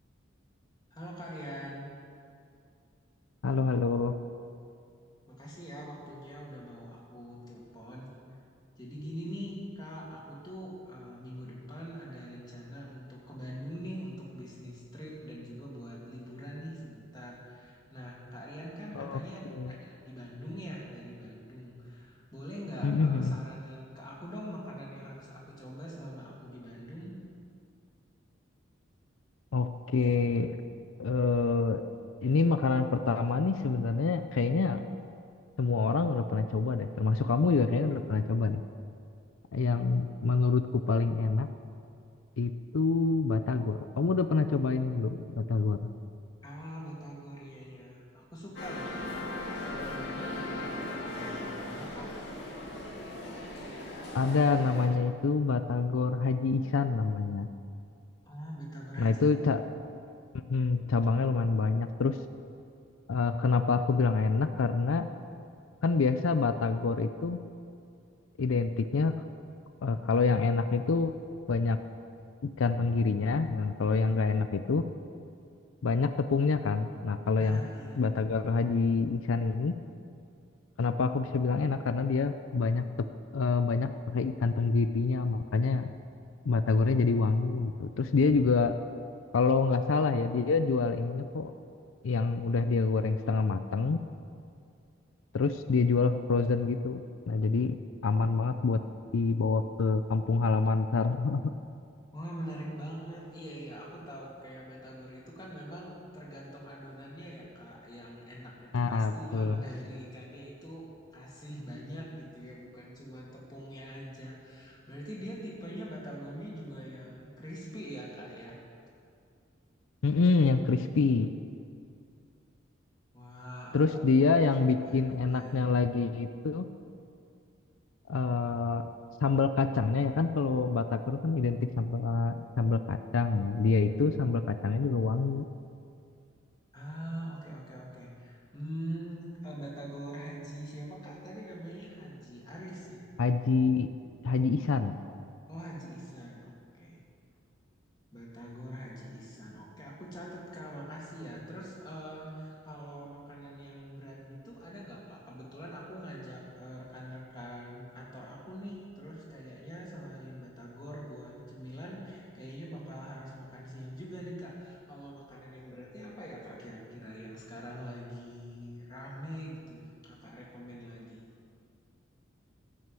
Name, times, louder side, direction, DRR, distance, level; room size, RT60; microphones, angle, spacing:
voice 1, 0.9-1.9 5.3-8.1 8.8-27.2 46.4-52.1 58.2-59.3 59.6-59.8 77.4-78.1 102.1-118.6 123.1-124.0 124.3-125.5 136.7-143.0 145.5-147.0 148.1-171.2, equal, 20° left, -4 dB, 2.4 m, -43 dB
voice 2, 3.4-4.2 18.9-19.2 19.5-19.7 22.8-23.4 29.5-30.5 31.0-31.8 32.2-34.8 35.6-38.6 39.5-41.5 42.4-45.9 54.1-57.5 59.0-59.6 60.5-62.2 63.1-65.0 65.8-67.4 68.4-69.1 69.8-71.1 71.5-71.8 72.4-74.8 75.8-77.6 78.0-79.7 80.8-82.8 83.3-85.9 86.5-88.8 89.3-91.5 92.0-94.0 95.3-97.8 98.0-98.8 99.1-101.5 108.7-109.6 120.0-121.3 123.7-126.7 128.1-128.9 129.2-135.4 143.2-143.9 144.2-145.0, left 4 dB, 85° left, 9 dB, 0.5 m, -27 dB
sound 1, 48.6-54.9, left 1 dB, 60° left, 2.2 m, -38 dB
15.5 x 6.4 x 7.5 m, 2.4 s
head